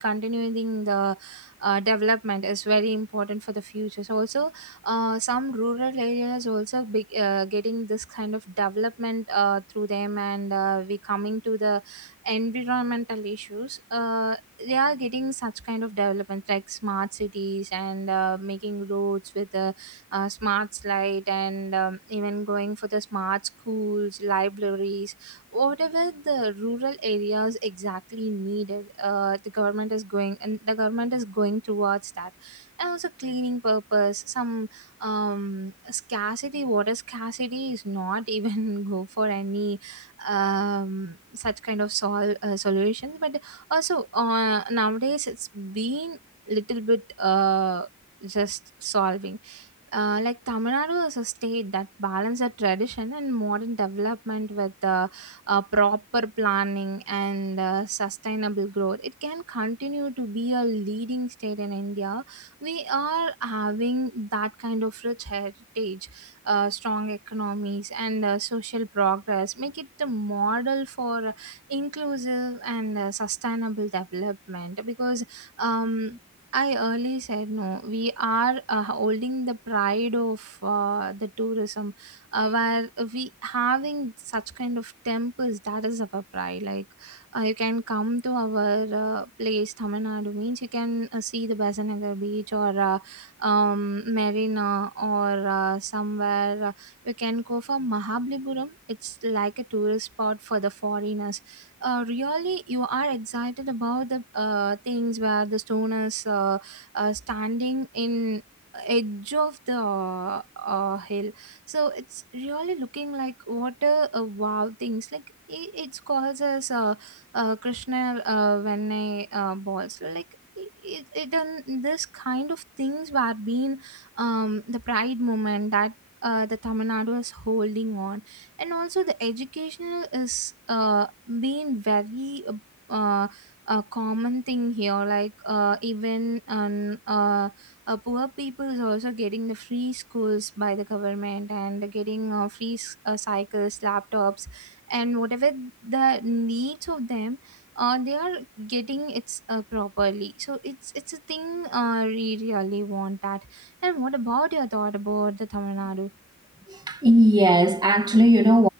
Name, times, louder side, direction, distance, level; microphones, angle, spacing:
voice 1, 0.0-46.2 46.5-47.9 48.2-49.7 49.9-76.1 76.5-108.4 108.7-120.2 120.6-125.9 126.2-132.6 132.9-156.1, right 3 dB, 85° right, 2.0 m, -27 dB
voice 2, 156.7-158.7, right 1 dB, 20° right, 1.4 m, -17 dB
head